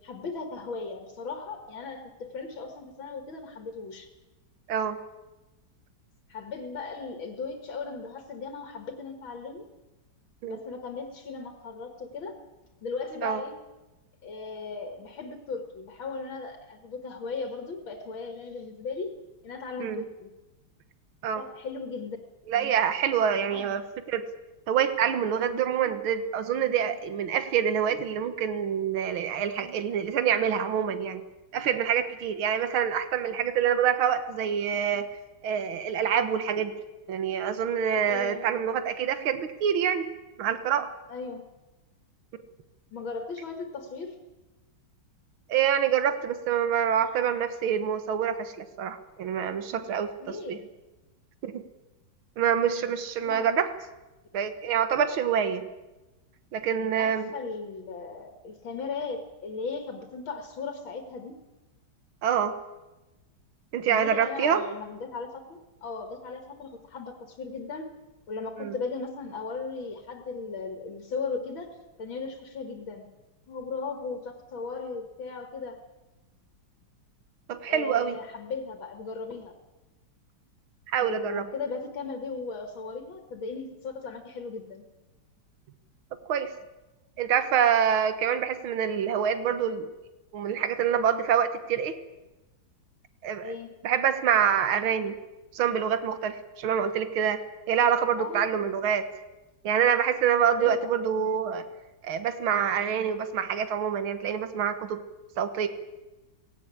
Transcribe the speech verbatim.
حبيتها كهوايه بصراحه. يعني انا كنت فرنش اصلا في ثانوي وكده ما حبيتهوش. اه. حبيت بقى ال- الدويتش اول لما دخلت الجامعه وحبيت ان انا اتعلمه، بس ما كملتش فيه لما اتخرجت وكده. دلوقتي بقى اه. ايه، آه بحب التركي، بحاول ان انا اخده كهوايه برضو، بقت هوايه يعني بالنسبه لي ان انا اتعلم مم. تركي. اه. حلو جدا. لا هي حلوة يعني فكرة هواية تعلم اللغات دي عموما، دي أظن دي من أفيد الهوايات اللي ممكن الح- اللي الإنسان يعملها عموما، يعني أفيد من حاجات كتير، يعني مثلا أحسن من الحاجات اللي أنا بضيع فيها وقت زي آه، آه، الألعاب والحاجات دي. يعني أظن آه، ايوه تعلم اللغات أكيد أفيد بكتير يعني مع القراءة. ايوه. ما جربتش هوايه التصوير؟ يعني جربت بس ما ما بعتبر نفسي مصورة فاشلة الصراحة، يعني ما- مش شاطرة أوي في ليه؟ التصوير. ما مش مش ما لا جربت، يعني يعتبرش هواية، لكن انت آه، عارفه ال- الكاميرات اللي هي كانت بتطبع الصوره في ساعتها دي، اه انت دي انا جربتيها؟ لما جت عليا فتره اه جت عليا فتره كنت حابه التصوير جدا. ولما كنت مم. باجي مثلا اوري حد ال- ال- الصور وكده كان يقعد يشكر فيها جدا، هو برافو بتعرفي تصوري وبتاع وكده. طب حلو قوي. أه حبيتها بقى تجربيها. حاول لو اجربها. كده بقيت الكاميرا دي وصوريها صدقيني الصور تطلع معاكي حلو جدا. طب كويس. انت عارفه كمان بحس من الهوايات برضو ومن الحاجات اللي انا بقضي فيها وقت كتير ايه، أه، ايه؟ بحب اسمع اغاني خصوصا بلغات مختلفه شبه ما قلت لك كده، هي لها علاقه برضو اه بتعلم اللغات. يعني انا بحس ان انا بقضي وقت ايوه برضو أه، بسمع اغاني وبسمع حاجات عموما، يعني تلاقيني بسمع كتب صوتيه.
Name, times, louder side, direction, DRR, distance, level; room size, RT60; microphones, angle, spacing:
voice 1, 0.0-4.1 6.3-9.6 10.5-12.4 12.8-13.5 14.2-19.1 19.4-20.3 21.4-22.2 22.5-22.7 23.5-23.8 38.1-38.4 41.1-41.5 42.9-44.2 50.2-50.7 53.2-53.5 57.0-61.3 63.9-68.0 68.3-71.7 72.0-73.1 73.5-75.8 77.7-79.5 81.0-84.8 93.4-93.7 98.2-98.6 100.6-100.9, left 4 dB, 75° left, 4 dB, 2.9 m, -37 dB
voice 2, 22.5-23.8 24.1-24.2 24.7-31.2 31.5-35.1 35.4-36.7 37.1-40.1 40.4-40.9 45.5-50.6 51.4-51.6 52.4-53.7 54.3-55.7 56.5-57.3 62.2-62.5 63.7-64.7 68.6-68.8 77.5-78.2 80.9-81.5 86.3-86.5 87.2-89.9 90.3-92.0 93.2-93.5 93.8-95.2 95.5-97.4 97.7-99.0 99.6-101.7 102.0-105.0 105.4-105.7, right 8 dB, 80° right, 10 dB, 2.1 m, -26 dB
18.0 x 17.5 x 9.8 m, 1.1 s
omnidirectional pair, 2.2 m